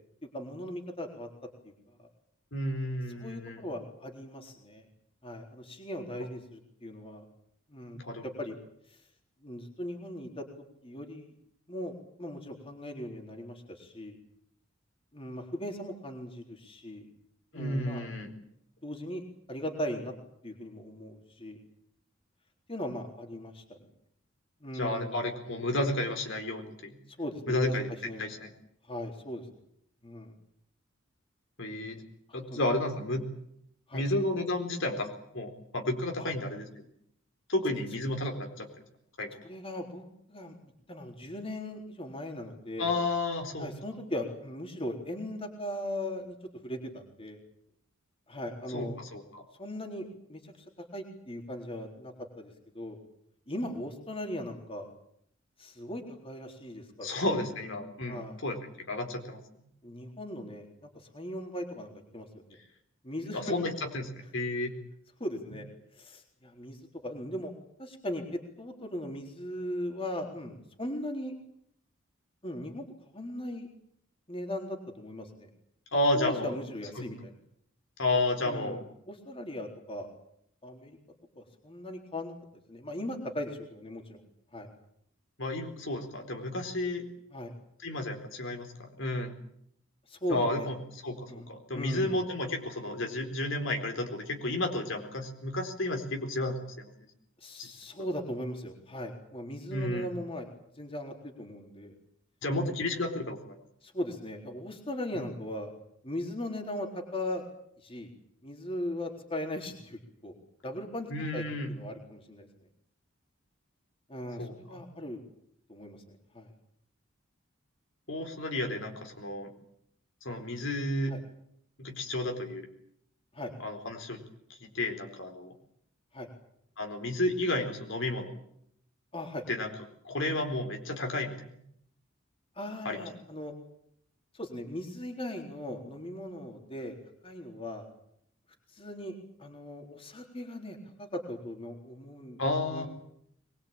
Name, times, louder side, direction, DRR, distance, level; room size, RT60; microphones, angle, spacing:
voice 1, 0.3-1.3 1.6-1.7 2.0-2.1 3.1-4.9 5.2-7.2 7.7-8.6 9.4-10.4 10.8-11.3 11.7-14.2 15.1-17.1 17.5-18.1 18.8-19.2 19.5-20.1 20.4-21.6 22.7-23.8 24.6-25.1 27.1-27.8 28.0-28.2 28.8-29.5 30.0-30.3 32.5-32.6 33.9-34.0 36.2-36.3 39.3-40.6 40.9-42.9 43.6-46.4 46.6-47.4 48.3-49.0 49.6-50.5 50.9-53.0 53.5-54.9 55.6-57.5 58.1-58.4 59.8-60.7 61.1-62.6 63.0-63.4 65.2-65.7 65.9-67.5 67.8-71.4 72.4-73.7 74.3-75.5 76.1-77.3 78.4-80.1 80.6-81.0 81.4-82.3 82.7-84.2 84.5-84.7 87.3-87.5 90.1-90.7 91.3-92.2 97.4-100.5 100.8-101.9 103.8-105.7 106.0-107.5 107.8-108.1 108.4-110.3 110.6-111.1 111.3-112.5 114.1-115.2 115.7-116.0 116.3-116.5 121.1-121.2 123.3-123.5 126.1-126.3 129.1-129.4 132.6-133.5 134.3-136.9 137.2-137.8 138.7-142.4 142.7-142.9, left 1 dB, 30° left, 3 dB, 4.0 m, -38 dB
voice 2, 2.5-3.7 6.2-6.3 7.9-8.2 17.5-18.3 24.7-27.0 27.5-27.9 28.2-28.5 31.6-32.0 32.3-33.3 33.9-36.6 37.5-38.7 39.2-39.4 42.8-43.7 48.7-49.4 57.0-58.6 58.9-59.4 63.3-64.7 75.9-76.5 77.0-77.1 78.0-78.8 85.4-87.1 87.8-89.3 90.3-96.9 97.6-97.7 99.7-100.1 102.4-103.6 105.1-105.2 111.1-111.7 114.4-114.8 118.1-119.5 120.2-121.1 121.8-122.7 123.6-124.2 124.6-125.5 126.8-128.3 129.5-129.7 130.0-131.4 132.8-133.0 142.4-142.9, left 1 dB, 65° left, 4 dB, 4.3 m, -32 dB
23.0 x 22.0 x 8.9 m, 0.72 s
head